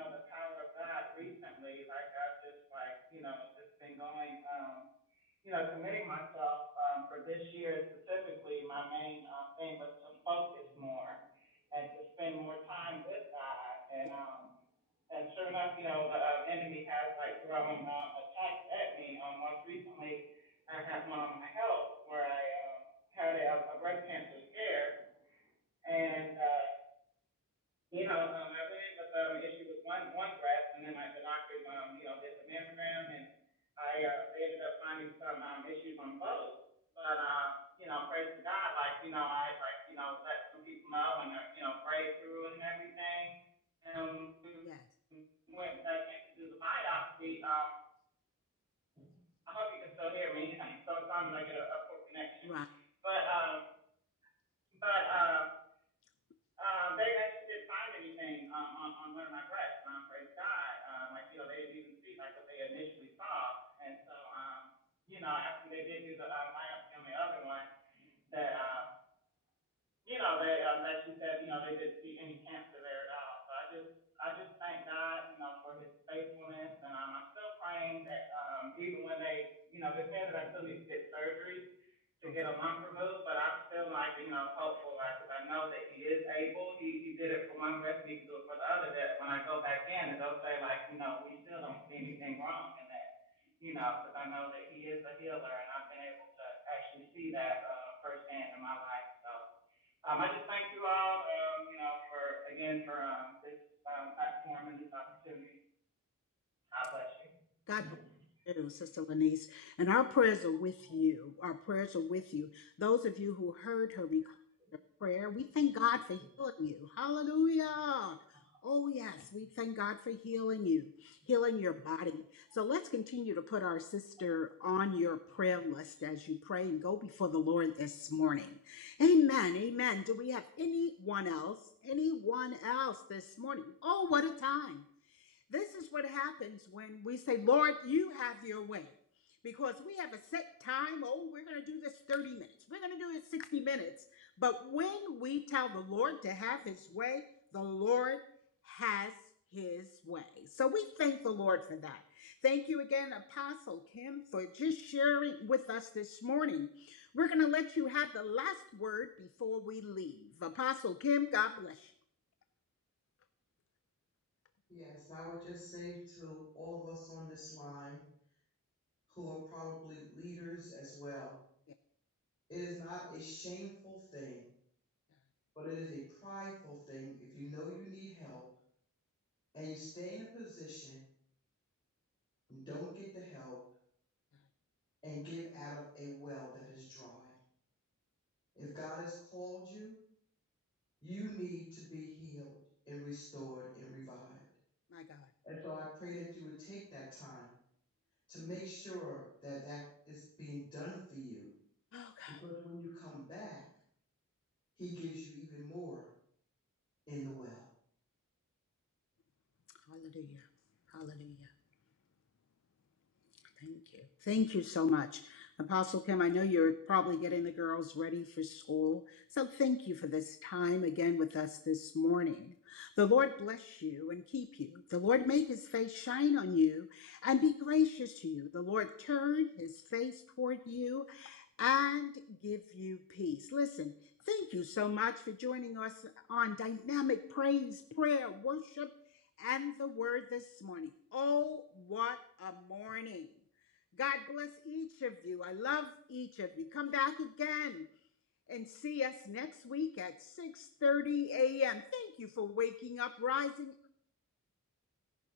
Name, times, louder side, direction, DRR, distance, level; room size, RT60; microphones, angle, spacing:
voice 1, 0.0-3.5 3.8-4.8 5.4-7.8 8.1-11.2 11.7-11.9 12.2-14.5 15.1-20.2 20.7-22.8 23.1-25.0 25.8-26.7 27.9-33.2 33.8-36.5 36.9-40.4 40.6-43.3 43.8-44.6 45.1-45.2 45.5-47.7 49.0-49.1 49.5-52.5 53.0-53.6 54.8-55.5 56.6-63.5 63.8-64.7 65.1-67.7 68.3-68.9 70.1-73.8 74.2-81.6 82.2-93.0 93.6-96.1 96.4-99.4 100.0-103.5 103.8-105.5 106.7-107.3 107.8-107.9, right 1 dB, 20° right, -6 dB, 6.5 m, -40 dB
voice 2, 108.5-114.3 115.0-118.2 118.6-134.8 135.1-138.9 139.4-147.3 147.5-148.2 148.6-149.1 149.5-161.9 194.9-195.3 201.9-202.4 209.9-210.5 210.9-211.5 213.6-238.9 239.4-243.3 244.0-247.9 248.5-253.9, left 6 dB, 60° left, 12 dB, 0.4 m, -35 dB
voice 3, 164.7-168.0 169.1-171.4 172.5-174.5 175.6-178.4 179.5-181.0 182.5-183.6 185.0-187.3 188.5-189.9 191.0-192.6 192.9-194.4 195.4-197.5 198.3-201.5 202.4-203.6 204.8-206.1 207.1-207.6, left 1 dB, 25° left, -8 dB, 5.2 m, -47 dB
17.5 x 10.5 x 3.0 m, 0.65 s
head